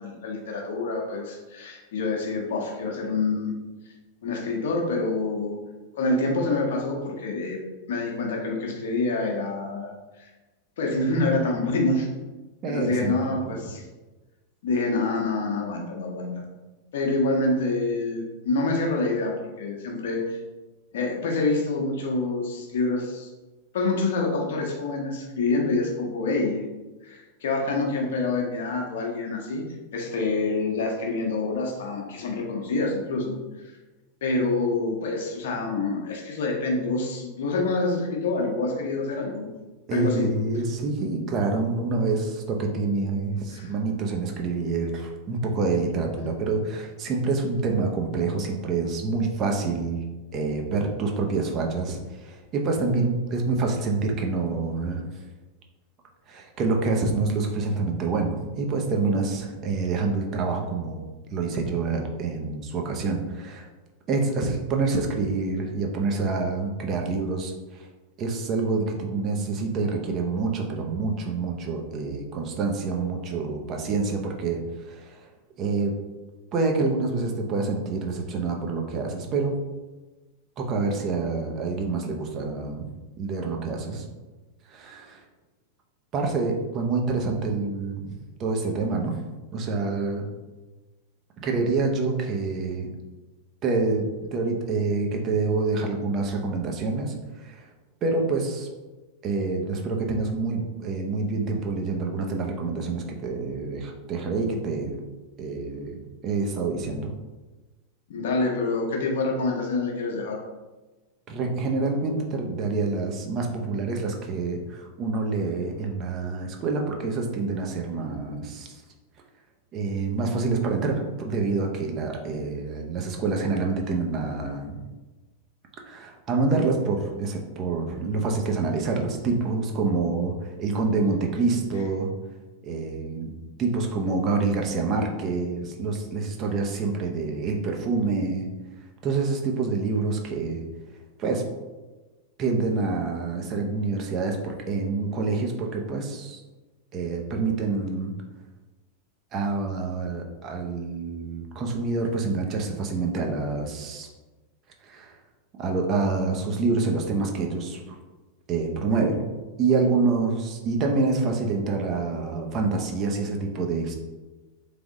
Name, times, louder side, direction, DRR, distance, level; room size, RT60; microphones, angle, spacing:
voice 1, 0.0-3.5 4.2-5.6 6.0-7.6 7.9-9.9 10.2-10.3 10.8-12.1 12.7-13.8 14.6-16.3 16.9-20.4 20.9-23.3 23.7-26.6 27.0-29.6 29.9-33.4 33.6-33.7 34.2-39.5 39.9-40.3 43.5-43.7 108.1-110.4, left 3 dB, 60° left, 1 dB, 0.8 m, -26 dB
voice 2, 12.6-13.7 39.9-50.1 50.3-55.0 56.3-61.0 61.3-63.7 64.1-67.9 68.2-75.3 75.6-75.9 76.5-79.5 80.6-82.9 83.2-84.0 84.7-85.2 86.1-88.1 88.4-89.2 89.5-90.3 91.4-92.9 93.6-97.7 98.0-98.7 99.2-105.0 105.4-107.1 111.3-118.8 119.7-124.8 125.8-132.1 132.6-133.3 133.6-138.5 139.0-140.6 141.2-141.4 142.4-146.4 146.9-148.1 149.3-154.1 154.8-155.1 155.5-157.9 158.5-159.3 159.6-164.0, right 3 dB, 30° right, 2 dB, 0.7 m, -27 dB
3.5 x 3.4 x 3.6 m, 1.2 s
figure-of-eight pair, 90°, 0 cm